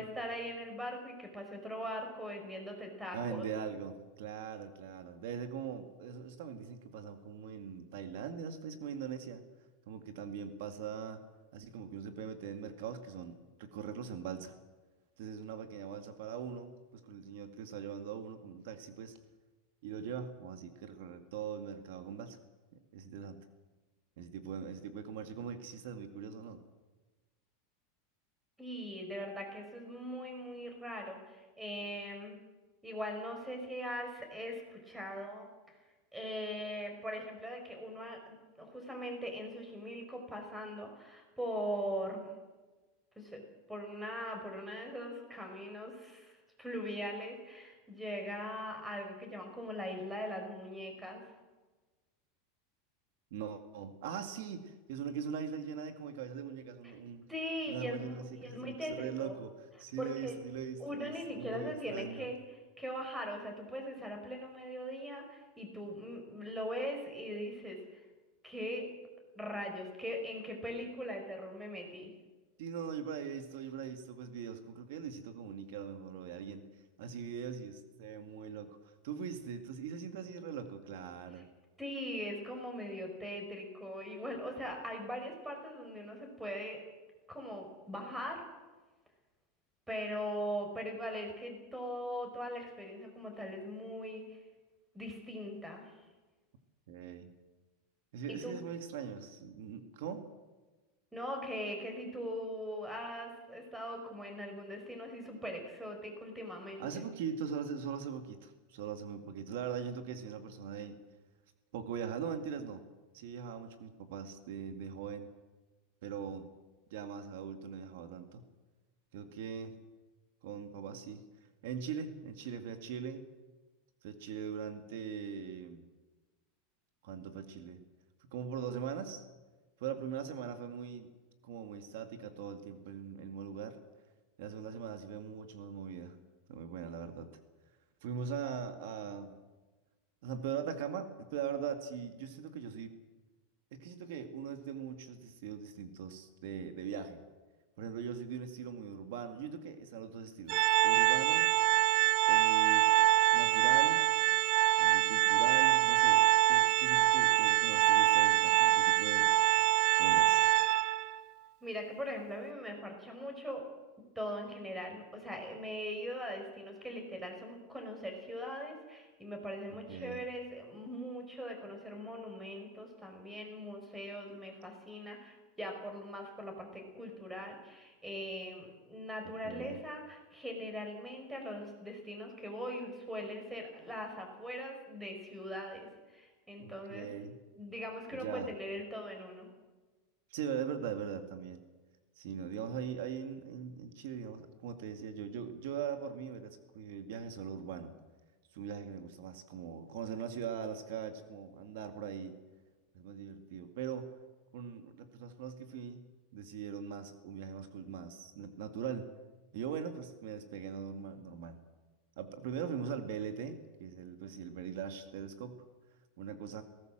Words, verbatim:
estar ahí en el barco y que pase otro barco vendiéndote A vender tacos. algo, claro, claro. Debe ser como, eso, eso también dicen que pasa como en Tailandia, esos países como Indonesia, como que también pasa así como que uno se puede meter en mercados que son recorrerlos en balsa. Entonces es una pequeña balsa para uno, pues con el señor que lo está llevando a uno, con un taxi pues, y lo lleva, o así que recorrer todo el mercado con balsa. Es interesante. Ese tipo de, ese tipo de comercio como que existe, es muy curioso, ¿no? Y de verdad que eso es muy, muy raro. Em, igual no sé si has escuchado, eh, por ejemplo, de que uno a- justamente en Xochimilco pasando por, pues, eh, por una, por uno de esos caminos fluviales, llega a algo que llaman como la isla de las muñecas. No. Ah, sí, es una que es una isla llena de como de cabezas de muñecas, un, un- Sí, una y es, mayor así y que es es muy re loco. tétrico, Sí lo he visto, sí lo he porque visto, uno ni es siquiera muy se tiene extraño. que, que bajar, o sea, tú puedes estar a pleno mediodía y tú mm, lo ves y dices, ¿qué rayos? ¿Qué, en qué película de terror me metí? Sí, no, no, yo por ahí he visto, yo por ahí he visto pues videos, como creo que Luisito Comunica a lo mejor o de alguien, así videos y es- se ve muy loco. Tú fuiste, entonces, y se siente así re loco, claro. Sí, es como medio tétrico, igual, o sea, hay varias partes donde uno se puede como bajar. Pero, pero igual es que todo, toda la experiencia como tal es muy distinta. Ey. Es, que ¿Y es que es muy tú? extraño. es- mm, ¿Cómo? No, que, que si tú has estado como en algún destino así súper exótico Hace últimamente. poquito, solo hace, solo hace poquito, solo hace muy poquito. La verdad, yo siento que soy una persona de poco viajar, no, mentiras, no. Sí viajaba mucho con mis papás de, de joven, pero ya más adulto no he viajado tanto. Creo que con papás sí. En Chile, en Chile fui a Chile, fui a Chile durante ¿cuánto fue a Chile? Fue como por dos semanas. Fue la primera semana fue muy, como muy estática todo el tiempo en el mismo lugar. La segunda semana sí fue mucho más movida. Fue muy buena, la verdad. Fuimos a, a, a San Pedro de Atacama, pero la verdad, sí, yo siento que yo soy, es que siento que uno es de muchos estilos distintos de, de viaje. Por ejemplo, yo soy de un estilo muy urbano. Yo siento que están los dos estilos, urbano o muy natural o muy cultural, no sé. ¿Tú qué sientes que, que es lo que más te gusta visitar? ¿Como qué tipo de cosas? Mira que por ejemplo a mí me parcha mucho todo en general. O sea, me he ido a destinos que literal son conocer ciudades y me parecen muy Ok, chéveres, mucho de conocer monumentos también, museos, me fascina, ya por más por la parte cultural. Eh, ok, naturaleza, generalmente a los destinos que voy suele ser las afueras de ciudades. ok, Entonces, digamos que uno puede ya. tener el todo en uno. Sí, es verdad, es verdad también. Sí, no, digamos, ahí, ahí en, en- en Chile, digamos, como te decía yo, yo, yo ah, por mí, ¿verdad? Escogí el viaje solo urbano. Es un viaje que me gusta más, como conocer la ciudad, las calles, como andar por ahí, es más divertido. Pero con las personas con las que fui, decidieron más, un viaje más, cool, más na- natural. Y yo, bueno, pues me despegué normal. normal. A- Primero fuimos al B L T, que es el, pues, sí, el Very Large Telescope, una cosa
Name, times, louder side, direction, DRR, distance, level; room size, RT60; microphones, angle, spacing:
voice 1, 0.0-3.5 28.6-32.4 32.8-35.5 36.1-42.3 43.2-43.4 43.7-46.3 46.6-51.2 57.3-58.9 59.2-59.4 60.0-60.4 60.8-62.4 62.8-68.0 68.4-68.9 69.4-72.1 81.8-86.8 87.3-88.4 89.9-94.4 94.9-95.9 98.3-98.6 101.1-107.1 161.6-163.6 164.2-187.1 187.6-189.5, equal, 5° right, 4 dB, 5.3 m, -41 dB
voice 2, 3.1-9.4 9.9-11.2 11.5-14.5 15.2-19.2 19.8-22.4 22.7-23.4 24.2-26.6 53.3-57.3 57.7-59.5 59.8-62.3 72.6-76.7 77.0-81.5 96.9-97.3 98.1-100.3 106.8-111.0 111.7-112.8 113.1-115.3 116.0-116.5 116.9-118.4 119.1-119.7 120.4-121.2 121.6-123.2 124.0-125.8 127.0-127.8 128.3-129.2 129.8-131.1 131.4-133.8 134.4-136.2 136.5-137.3 138.0-139.4 140.2-142.9 143.7-147.2 147.8-151.5 152.3-152.9 153.3-154.0 154.8-159.3 160.0-160.5 169.7-170.2 179.2-179.8 186.6-187.4 188.1-188.5 190.3-191.6 192.2-197.9 198.5-202.4 202.9-204.1 204.5-206.0 206.3-209.1 209.5-211.6 212.2-215.6 216.2-216.6, right 7 dB, 70° right, 8 dB, 2.1 m, -41 dB
Organ, 150.5-161.2, right 16 dB, 50° right, 0.7 m, -25 dB
20.0 x 18.0 x 7.6 m, 1.2 s
supercardioid pair, 145°, 0 cm